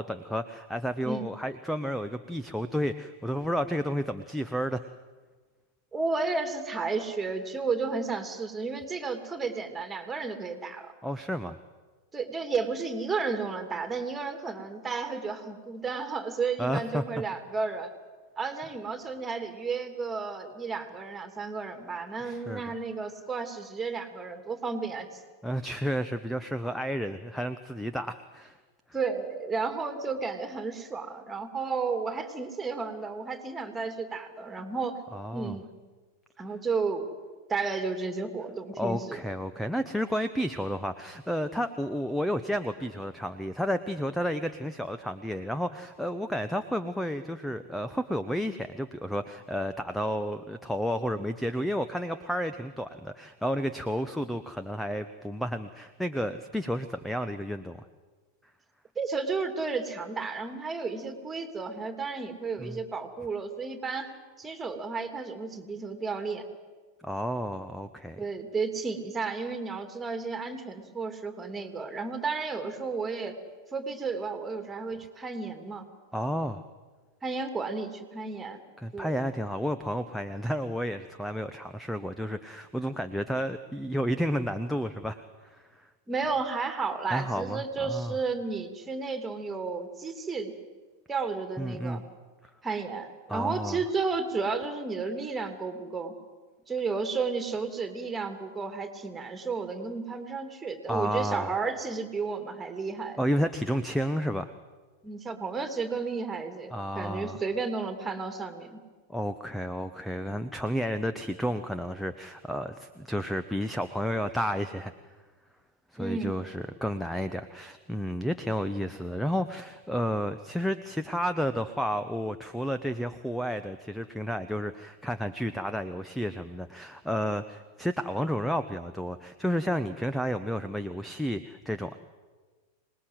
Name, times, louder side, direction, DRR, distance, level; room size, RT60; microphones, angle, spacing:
voice 1, 0.0-4.8 11.0-11.6 16.6-17.0 22.2-22.6 25.4-28.6 35.1-35.6 38.8-57.9 62.6-62.8 67.0-68.2 76.1-76.6 78.8-85.9 87.1-88.1 91.6-92.0 93.3-93.8 100.9-101.5 103.2-104.5 106.7-107.4 109.1-114.9 115.9-132.0, equal, ahead, 10 dB, 0.9 m, -31 dB
voice 2, 5.9-10.9 12.1-17.9 18.4-25.2 28.9-35.0 35.3-35.7 36.4-37.1 37.5-39.2 58.9-64.1 64.4-66.4 68.2-73.4 73.7-75.9 77.2-78.6 78.9-79.1 86.1-90.5 91.1-92.0 92.6-96.1 96.7-103.2 105.0-108.8 116.0-116.3, right 4 dB, 15° right, 7 dB, 2.9 m, -32 dB
26.0 x 20.0 x 7.9 m, 1.4 s
figure-of-eight pair, 90°, 0 cm